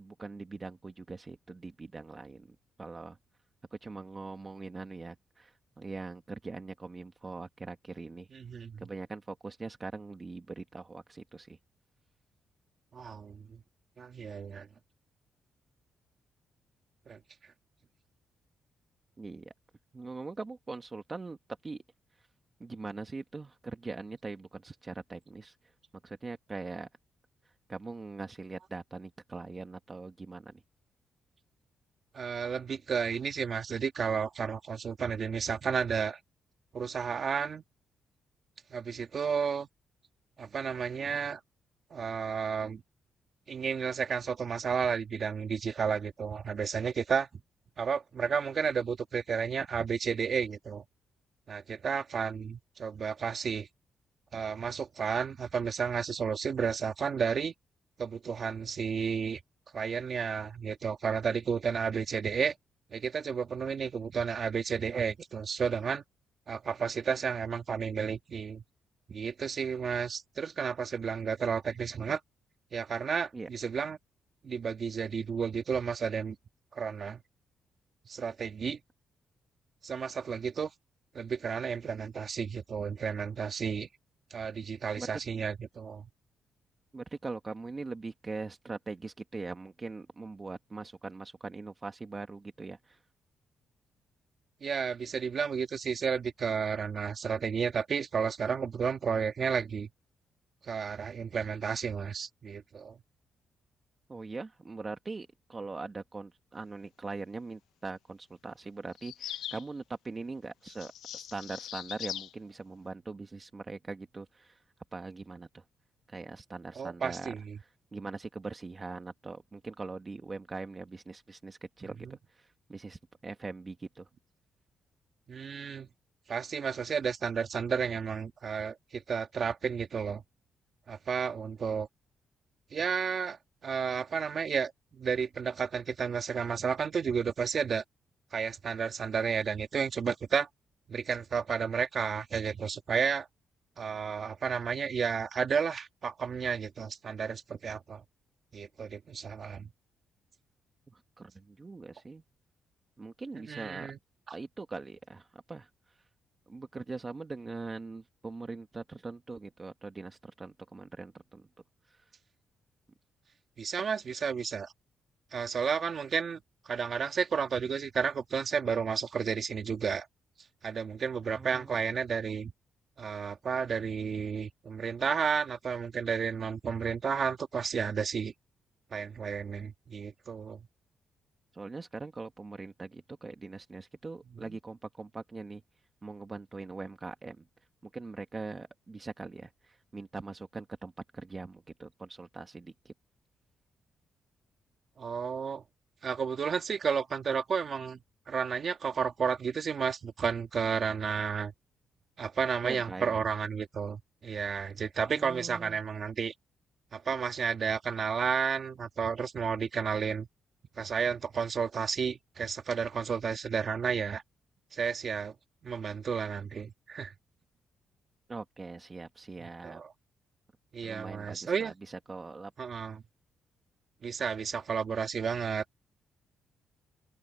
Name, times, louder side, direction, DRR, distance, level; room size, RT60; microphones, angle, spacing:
voice 1, 0.0-2.5 2.8-3.2 3.8-8.3 8.8-11.6 19.2-19.5 19.9-21.4 21.6-21.8 22.6-25.5 26.0-26.9 27.7-30.6 73.3-73.5 84.9-85.1 86.9-93.0 104.1-114.6 114.9-115.6 116.1-124.1 150.9-152.2 153.0-153.9 154.3-156.0 156.5-161.4 161.9-162.0 171.3-171.7 181.5-185.6 186.0-187.4 187.8-192.9 202.6-203.2 205.0-205.8 218.3-219.8 220.8-222.5, right 3 dB, 30° right, 1.7 m, -42 dB
voice 2, 8.3-8.9 12.9-13.6 14.0-14.7 17.1-17.2 32.1-36.2 36.7-37.6 38.7-39.7 40.4-41.4 41.9-42.8 43.5-47.3 47.8-50.8 51.5-53.7 54.3-57.5 58.0-59.4 59.7-62.5 62.9-66.0 66.5-68.6 69.1-72.2 72.7-74.0 74.4-76.4 76.7-77.2 78.1-78.8 79.8-80.7 81.1-83.9 84.3-86.1 94.6-99.9 100.6-103.0 116.8-117.6 122.0-122.2 125.3-125.9 126.3-130.2 130.9-131.9 132.7-137.8 138.3-140.5 140.9-143.3 143.8-148.0 148.5-149.7 153.3-154.0 163.6-164.7 165.3-166.4 166.7-170.1 170.6-172.5 173.0-178.3 178.9-180.7 184.4-184.6 195.0-195.6 196.0-198.0 198.3-201.5 202.2-206.3 206.9-210.3 210.8-214.2 214.7-215.4 215.6-217.1 219.6-219.9 220.7-221.7 222.6-223.0 224.0-225.6, right 6 dB, 50° right, 2.3 m, -32 dB
sound 1, 109.0-109.7 110.6-112.3, left 11 dB, 85° left, 0.7 m, -40 dB
open air
cardioid pair, 90°, 0 cm